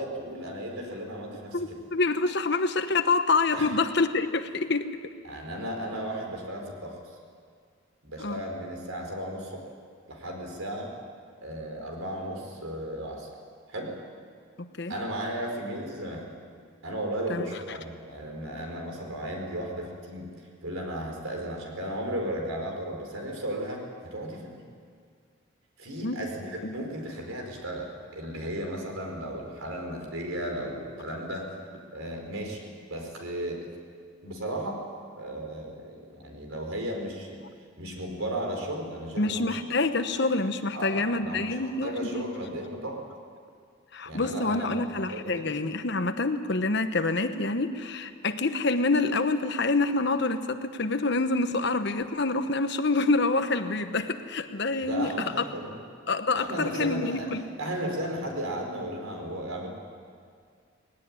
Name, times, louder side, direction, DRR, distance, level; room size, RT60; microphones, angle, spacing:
voice 1, 0.0-1.6 3.5-3.7 5.2-7.0 8.0-9.6 10.1-10.9 11.4-13.3 13.7-13.9 14.9-16.3 16.8-20.3 20.6-24.6 25.8-31.4 31.9-32.6 32.9-33.6 34.2-34.8 35.2-37.4 37.8-39.6 40.7-43.0 44.0-45.5 54.8-55.8 56.3-57.3 57.6-59.7, right 1 dB, 90° right, 1 dB, 4.5 m, -35 dB
voice 2, 1.5-4.9 8.2-8.4 14.6-14.9 17.3-17.4 26.0-26.2 26.6-26.9 39.2-42.3 43.9-55.3 56.1-57.5, left 3 dB, 55° left, 9 dB, 1.1 m, -27 dB
19.0 x 17.5 x 10.0 m, 2.1 s
head